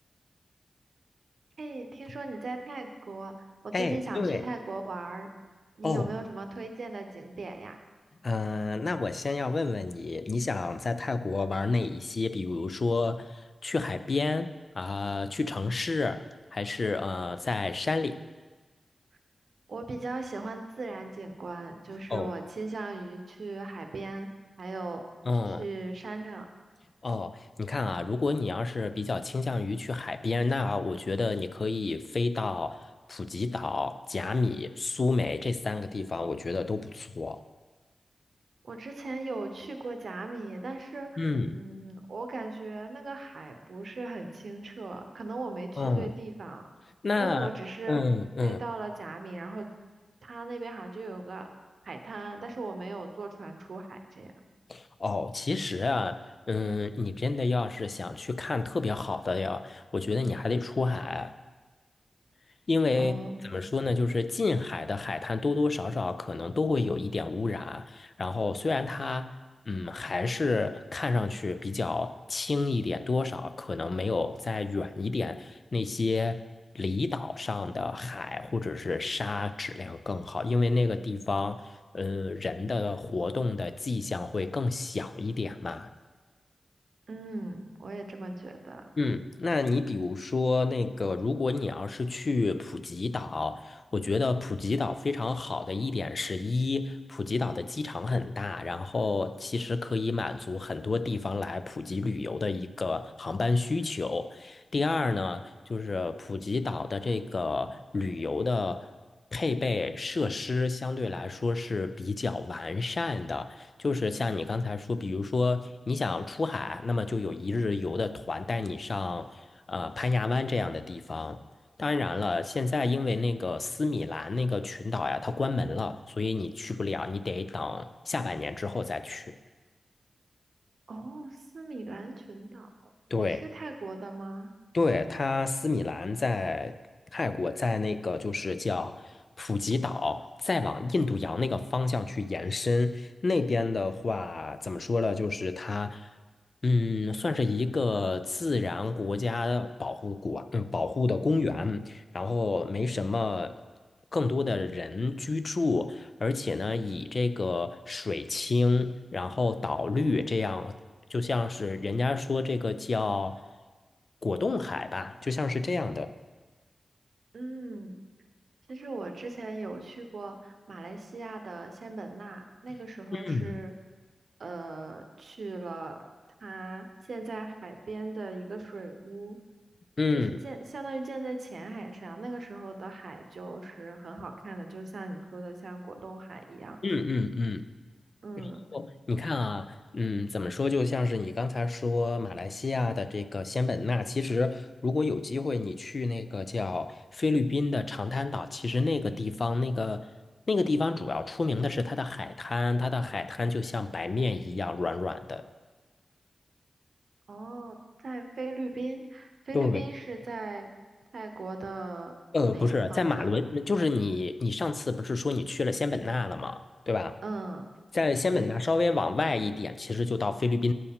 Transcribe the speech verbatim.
哎，听说你在泰国，我最近哎，想去泰对国玩儿，你有没有哦，什么推荐的景点呀？嗯、那我先要问问你，你想在泰国玩哪一些？比如说去海边啊、去城市，还是呃在山里？我比较喜欢自然景观，就是我哦，倾向于去海边，还有嗯，去山上。哦，你看啊，如果你要是比较倾向于去海边，那我觉得你可以飞到普吉岛、甲米、苏梅这三个地方，我觉得都不错。我之前有去过甲米，但是，嗯嗯，我感觉那个海不是很清澈，可能我没去对地嗯，方，因为我那只是嗯嗯。飞到了甲米，然后它那边好像就有个海滩，但是我没有坐船出海这样。哦，其实啊，嗯，你真的要是想去看特别好的呀，我觉得你还得出海，因为怎么哦，说呢，就是近海的海滩多多少少可能都会有一点污染，然后虽然它嗯还是看上去比较轻一点，多少可能没有再远一点那些离岛上的海或者是沙质量更好，因为那个地方呃人的活动的迹象会更小一点嘛。嗯，我也这么觉得。嗯，那你比如说那个，如果你要是去普吉岛，我觉得普吉岛非常好的一点是一，普吉岛的机场很大，然后其实可以满足很多地方来普吉旅游的一个航班需求。第二呢，就是普吉岛的这个旅游的配备设施相对来说是比较完善的。就是像你刚才说，比如说你想出海，那么就有一日游的团带你上呃潘亚湾这样的地方。当然了，现在因为那个斯米兰那个群岛呀，它关门了，所以你去不了，你得等下半年之后再去。哦，斯米兰群岛是对，泰国的吗？对，它斯米兰在泰国，在那个就是叫普吉岛，再往印度洋那个方向去延伸。那边的话，怎么说呢？就是它，嗯，算是一个自然国家保护国，嗯，保护的公园，然后没什么更多的人居住，而且呢，以这个水清，然后岛绿这样。就像是人家说这个叫果冻海吧，就像是这样的。嗯，其实我之前有去过马来西亚的仙本那，那个时候是嗯呃去了它建在海边的一个水屋，就是嗯建相当于建在浅海上，那个时候的海就是很好看的，就像你说的像果冻海一样。嗯嗯嗯。嗯，哦，你看啊，嗯，怎么说？就像是你刚才说马来西亚的这个仙本那，其实如果有机会你去那个叫菲律宾的长滩岛，其实那个地方那个那个地方主要出名的是它的海滩，它的海滩就像白面一样软软的。哦，在菲律宾，菲律宾对，是在泰国的呃，不哪个是，在马方向？伦，就是你，你上次不是说你去了仙本那了吗？对吧？嗯。在仙本那稍微往外一点，其实就到菲律宾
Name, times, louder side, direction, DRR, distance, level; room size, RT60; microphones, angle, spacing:
voice 1, 1.6-3.4 3.6-5.3 5.8-7.8 19.7-24.3 24.6-25.0 25.5-26.5 38.6-46.7 47.2-48.0 48.4-49.7 50.2-51.5 51.8-54.3 63.0-63.6 87.1-88.9 130.9-132.9 133.2-134.5 167.3-168.0 168.7-173.7 174.4-176.0 176.4-179.4 180.1-186.8 188.2-188.6 207.3-210.7 211.1-212.1 212.5-213.3 217.2-217.7 218.3-218.5, right 2 dB, 75° right, 6 dB, 0.7 m, -39 dB
voice 2, 3.7-4.4 5.8-6.1 8.2-18.2 22.1-22.3 25.3-25.6 27.0-37.4 41.2-41.6 45.8-46.1 47.0-47.5 47.9-48.6 54.7-61.3 62.7-63.1 63.5-69.3 69.7-76.4 76.7-85.9 89.0-108.9 109.3-121.4 121.8-129.3 133.1-133.4 134.7-136.8 137.1-146.1 146.6-153.6 154.1-160.7 161.1-163.4 164.2-166.1 173.1-173.6 180.0-180.3 186.8-187.7 188.4-200.1 200.5-205.4 209.5-209.8 212.3-217.2 217.9-220.7, left 3 dB, 55° left, 11 dB, 0.3 m, -30 dB
9.5 x 4.5 x 3.6 m, 1.3 s
cardioid pair, 55°, 0 cm